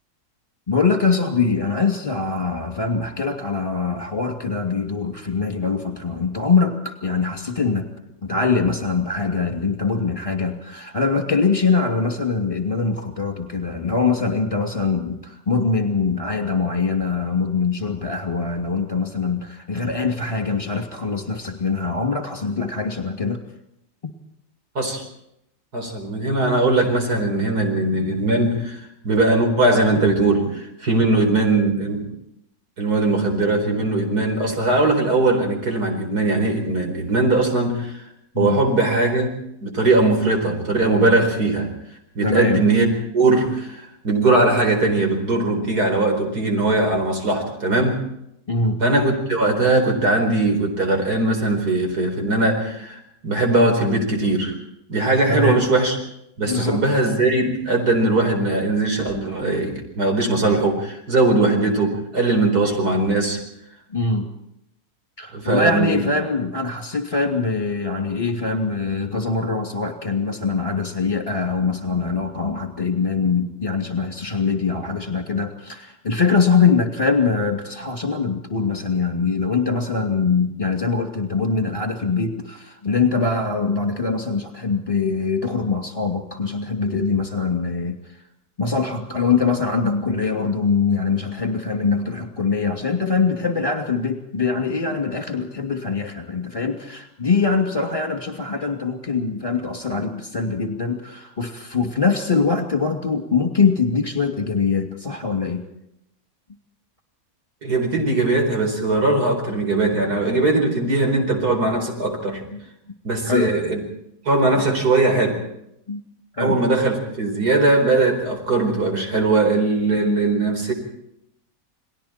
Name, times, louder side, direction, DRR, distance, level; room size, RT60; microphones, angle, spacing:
voice 1, 0.7-7.9 8.2-23.4 24.0-24.1 38.3-38.6 42.2-42.6 48.5-48.8 55.3-55.6 56.5-56.8 63.9-64.3 65.2-88.0 88.6-105.7 112.5-112.6 113.2-113.5 115.9-116.0 116.3-116.6 120.0-120.3, left 4 dB, 20° left, 5 dB, 2.7 m, -23 dB
voice 2, 25.7-28.8 29.0-32.1 32.8-38.0 38.3-39.3 39.6-41.7 42.1-42.9 43.1-48.0 48.8-54.5 54.9-56.0 56.4-63.4 65.3-66.1 107.6-112.5 113.0-113.8 114.2-115.4 116.4-120.7, right 2 dB, 90° right, 3 dB, 5.0 m, -20 dB
30.0 x 20.5 x 4.5 m, 0.78 s
omnidirectional pair, 1.6 m